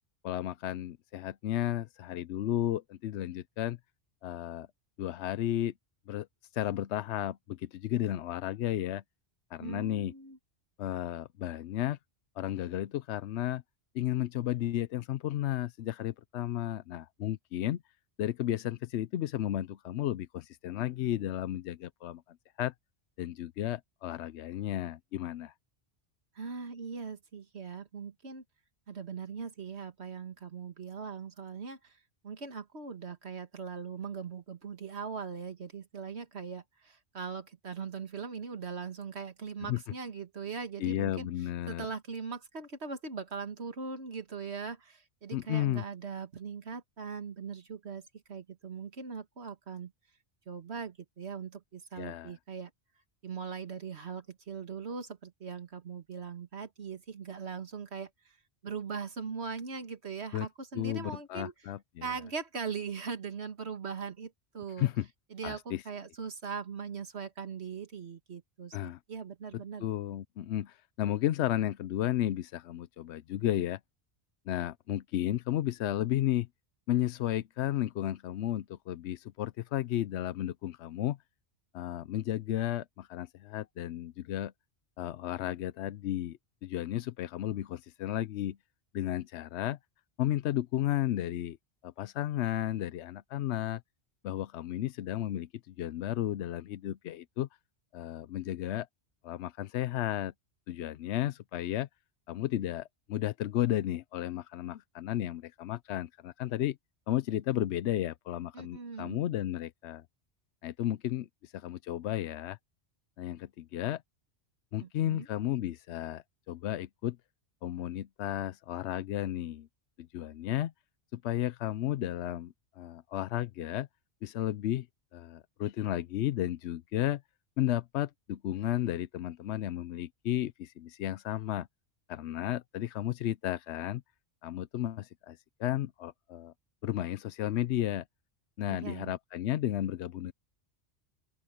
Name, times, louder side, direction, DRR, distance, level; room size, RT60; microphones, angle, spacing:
voice 1, 0.2-3.8 4.2-4.7 5.0-5.7 6.1-6.3 6.5-9.0 9.5-10.1 10.8-12.0 12.4-13.6 13.9-17.8 18.2-22.7 23.2-25.5 39.7-39.8 40.8-41.9 45.3-45.8 52.0-52.3 60.3-60.5 60.7-62.1 64.8-65.1 65.4-65.8 68.7-69.0 69.8-73.8 74.5-76.5 76.9-81.2 81.7-84.5 85.0-88.6 88.9-89.8 90.2-91.6 91.8-93.8 94.2-97.5 97.9-98.9 99.2-100.3 100.7-101.9 102.3-106.8 107.1-110.0 110.6-112.6 113.2-114.0 114.7-117.2 117.6-119.7 120.0-120.7 121.1-123.9 124.2-124.9 125.1-127.2 127.6-131.7 132.1-134.0 134.4-136.5 136.8-138.0 138.6-140.3, left 12 dB, 85° left, 0.9 m, -33 dB
voice 2, 9.6-10.4 26.4-28.4 28.9-32.0 32.2-41.3 41.7-49.9 50.5-52.7 53.2-58.4 58.6-61.5 62.0-64.9 65.3-69.9 108.5-109.2 114.8-115.3 138.7-139.2, right 5 dB, 70° right, 2.0 m, -40 dB
open air
omnidirectional pair, 1.1 m